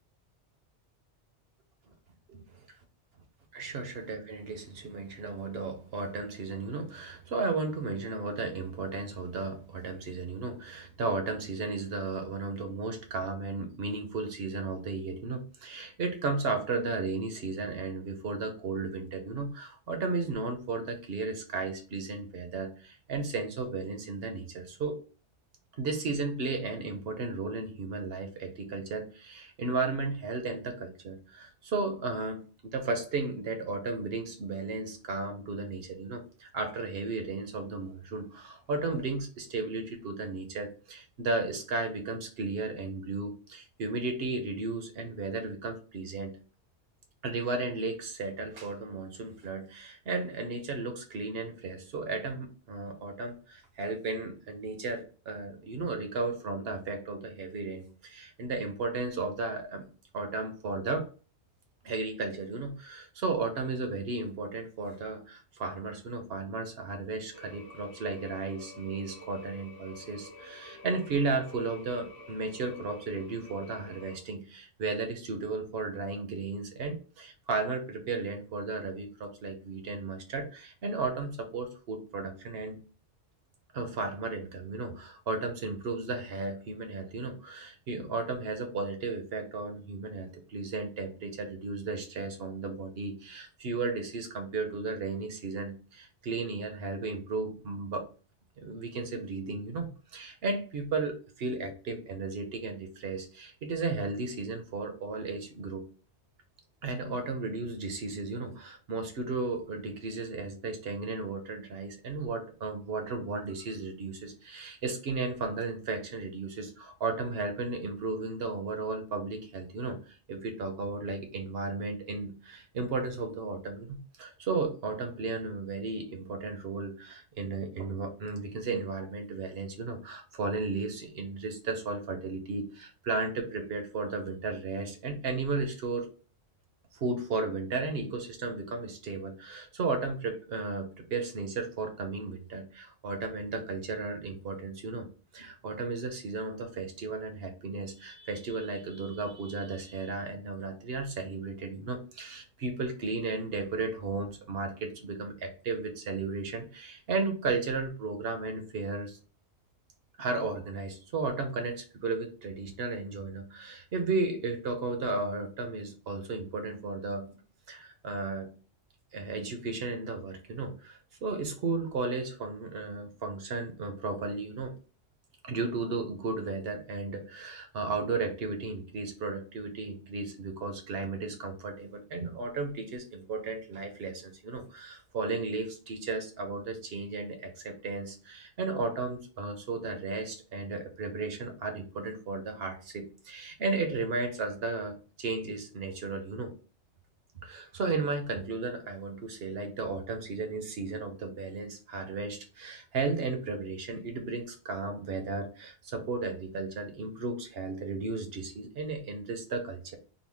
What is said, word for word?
Sure, sure, definitely. Since you mentioned about the autumn season, you know, so I want to mention about the importance of the autumn season. You know, the autumn season is the one of the most calm and meaningful season of the year. You know, it comes after the rainy season and before the cold winter. You know, autumn is known for the clear skies, pleasant weather, and sense of balance in the nature. So this season play an important role in human life, agriculture, environment, health, and the culture. So uh, the first thing that autumn brings balance, calm to the nature. You know, after heavy rains of the monsoon, autumn brings stability to the nature. The sky becomes clear and blue, humidity reduce, and weather becomes pleasant. River and lakes settle for the monsoon flood, and uh, nature looks clean and fresh. So autumn, uh, autumn help in uh, nature, uh, you know, recover from the effect of the heavy rain, and the importance of the um, autumn for the agriculture. You know, so autumn is a very important for the farmers. You know, farmers harvest kharif crops like rice, maize, cotton, and pulses, and field are full of the mature crops ready for the harvesting. Weather is suitable for drying grains, and farmer prepare land for the rabi crops like wheat and mustard. And autumn supports food production and a farmer income. You know, autumn improves the health, human health. You know, You- autumn has a positive effect on human health. Pleasant temperature reduce the stress on the body, fewer disease compared to the rainy season. Clean air help improve mm, bu- we can say breathing. You know, and people feel active, energetic, and refreshed. It is a healthy season for all age group. And autumn reduce diseases. You know, mosquito decreases as the stagnant water dries, and what um, waterborne disease reduces. Skin and fungal infection reduces. Autumn help in improving the overall public health. You know, if we talk about like environment in importance of the autumn, you know, so autumn play a very important role in, uh, in we can say environment balance. You know, fallen leaves enrich the soil fertility, plant prepared for the winter rest, and animal store food for winter, and ecosystem become stable. So autumn pre- uh, prepares nature for coming winter. Autumn and the culture are important. You know, autumn is the season of the festival and happiness. Festival like Durga Puja, Dasera, and Navratri are celebrated. You know, people clean and decorate homes, markets become active with celebration, and cultural program and fairs are organized. So autumn connects people with traditional and joy. Now, if we uh, talk about the autumn is also important for the uh, education and the work. You know, so school, college fun, uh, function uh, properly. You know, due to the good weather, and uh, outdoor activity increase, productivity increase because climate is comfortable. And autumn teaches important life lessons. You know, falling leaves teach us about the change and acceptance, and autumn uh, so the rest and uh, preparation are important for the hardship, and it reminds us the change is natural. You know, so in my conclusion, I want to say like the autumn season is season of the balance, harvest, health, and preparation. It brings calm weather, support agriculture, improves health, reduce disease, and enrich the culture.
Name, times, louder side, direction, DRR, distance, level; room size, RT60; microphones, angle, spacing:
voice 1, 3.5-25.0 25.8-46.4 47.2-59.8 60.1-61.1 61.8-82.8 83.7-98.1 98.6-105.8 106.8-136.1 136.9-145.1 145.3-159.2 160.2-167.4 167.7-168.5 169.1-174.7 175.4-196.5 197.4-210.0, right 3 dB, 65° right, 6 dB, 1.0 m, -34 dB
sound 1, 67.3-74.2, left 1 dB, 25° left, 0.6 m, -49 dB
3.9 x 2.2 x 3.4 m, 0.36 s
omnidirectional pair, 1.1 m